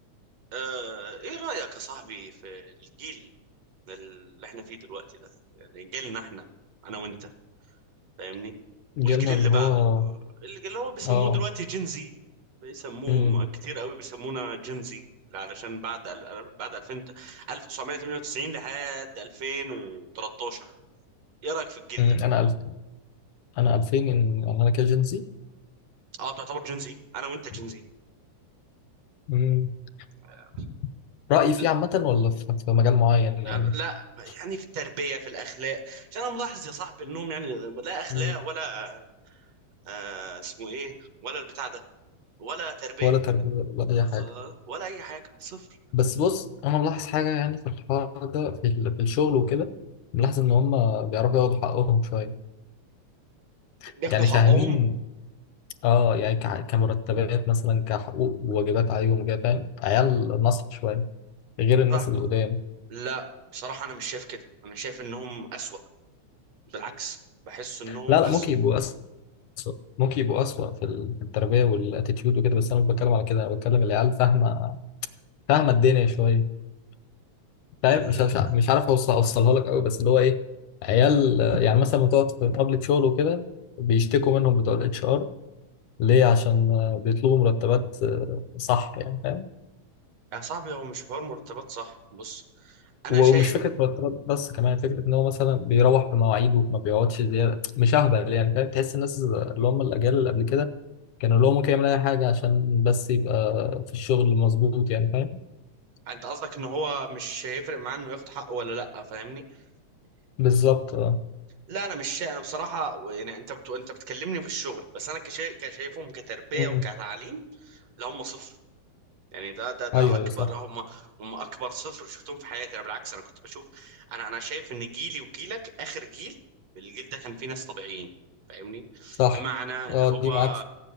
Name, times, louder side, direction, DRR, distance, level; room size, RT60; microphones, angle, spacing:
voice 1, 0.5-3.3 3.9-5.2 5.6-6.5 6.8-7.3 8.2-8.5 9.0-10.0 10.4-12.1 12.6-20.7 21.4-22.1 26.2-27.8 30.3-30.7 31.6-31.7 33.4-39.5 39.9-41.8 42.4-43.1 44.1-45.7 54.0-54.8 61.9-62.0 62.9-63.2 63.5-65.8 66.7-67.2 67.5-68.5 77.9-78.3 90.3-93.6 106.1-109.6 111.7-118.5 119.3-126.4 126.8-128.1 128.5-130.6, right 4 dB, 65° right, 6 dB, 2.1 m, -35 dB
voice 2, 9.0-10.1 11.0-11.4 13.1-13.5 22.0-22.7 23.6-25.3 29.3-29.7 31.3-33.7 38.1-38.4 43.0-44.3 45.9-49.7 50.1-52.3 53.8-54.9 55.8-61.1 61.6-62.6 67.9-68.9 69.6-74.8 75.5-76.5 77.8-80.4 80.8-83.5 83.8-85.3 86.0-89.5 93.1-100.7 101.2-105.3 110.4-111.2 116.5-116.8 119.9-120.5 129.2-129.4 129.9-130.6, left 7 dB, 85° left, 11 dB, 2.1 m, -23 dB
15.0 x 7.6 x 9.4 m, 1.0 s
omnidirectional pair, 3.5 m